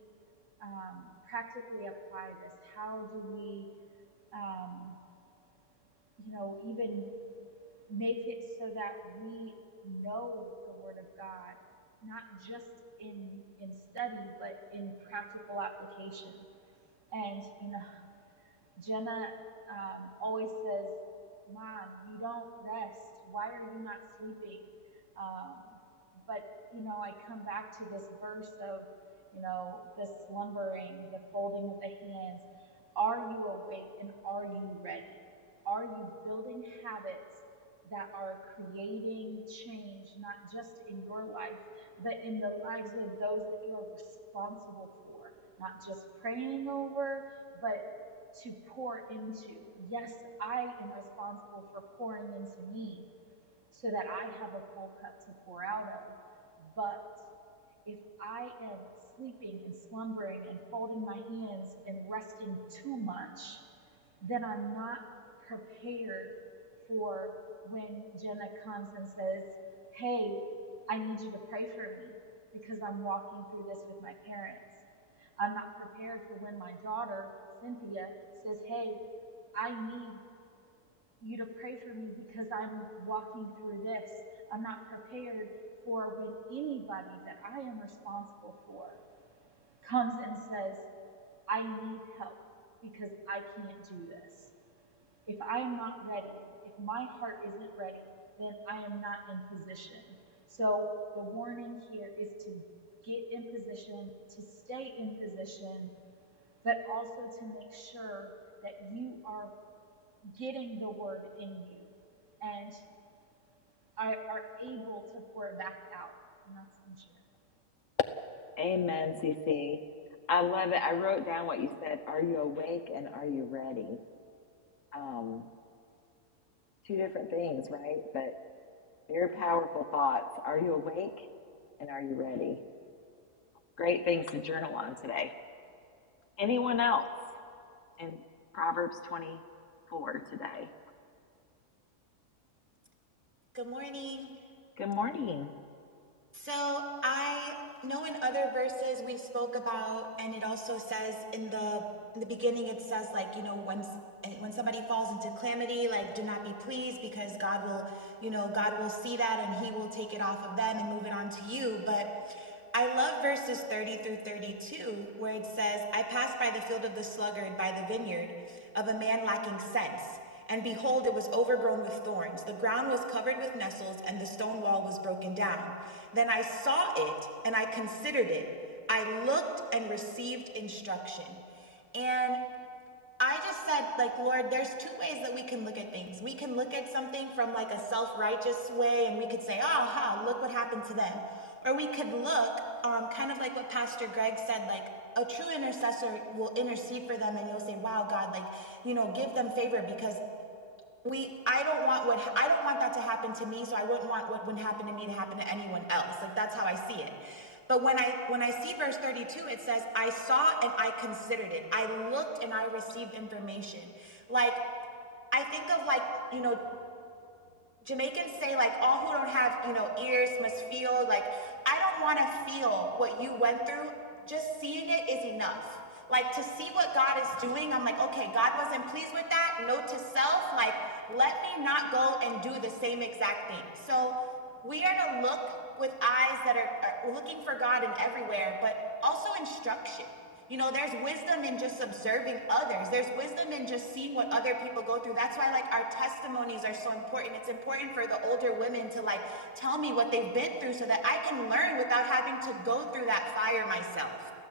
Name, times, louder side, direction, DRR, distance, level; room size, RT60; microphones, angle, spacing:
voice 1, 0.6-3.7 4.3-5.0 6.2-7.1 7.9-9.5 9.8-11.6 12.0-12.7 13.0-16.5 17.1-18.1 18.8-19.4 19.7-20.9 21.5-23.0 23.2-24.7 25.2-25.8 26.3-26.4 26.7-28.9 29.3-32.4 32.9-35.2 35.6-37.2 37.8-44.0 44.3-45.3 45.6-47.2 47.5-47.8 48.3-53.1 53.7-56.1 56.6-57.1 57.9-58.9 59.2-63.6 64.2-65.1 65.4-66.3 66.9-67.3 67.6-69.4 69.9-70.4 70.9-72.2 72.5-74.6 75.2-77.3 77.6-78.2 78.4-79.0 79.5-80.2 81.2-84.1 84.5-85.5 85.8-89.0 89.8-90.8 91.5-92.4 92.8-94.3 95.3-96.5 96.8-100.2 100.5-100.9 101.1-102.6 103.0-105.9 106.6-108.3 108.6-109.5 110.2-111.9 112.4-112.8 114.0-116.1 116.5-117.1, right 2 dB, 60° right, 7 dB, 1.6 m, -39 dB
voice 2, 118.6-119.8 120.3-124.0 124.9-125.5 126.8-128.3 129.1-131.3 131.8-132.6 133.8-135.3 136.4-137.2 138.0-138.2 138.5-139.4 139.9-140.7 144.8-145.5, left 5 dB, 65° left, 10 dB, 1.1 m, -32 dB
voice 3, 143.5-144.3 146.3-147.5 147.8-151.8 152.1-153.9 154.2-170.0 170.5-177.1 177.4-178.5 178.9-179.4 179.7-181.4 181.9-182.4 183.2-192.5 192.8-194.8 195.2-200.2 201.0-214.5 215.3-216.0 216.3-216.6 217.9-223.9 224.3-225.8 226.1-230.7 231.1-234.1 234.6-238.7 239.0-240.1 240.5-254.3, right 1 dB, 10° right, 1 dB, 2.4 m, -31 dB
29.5 x 14.0 x 8.2 m, 2.5 s
omnidirectional pair, 1.5 m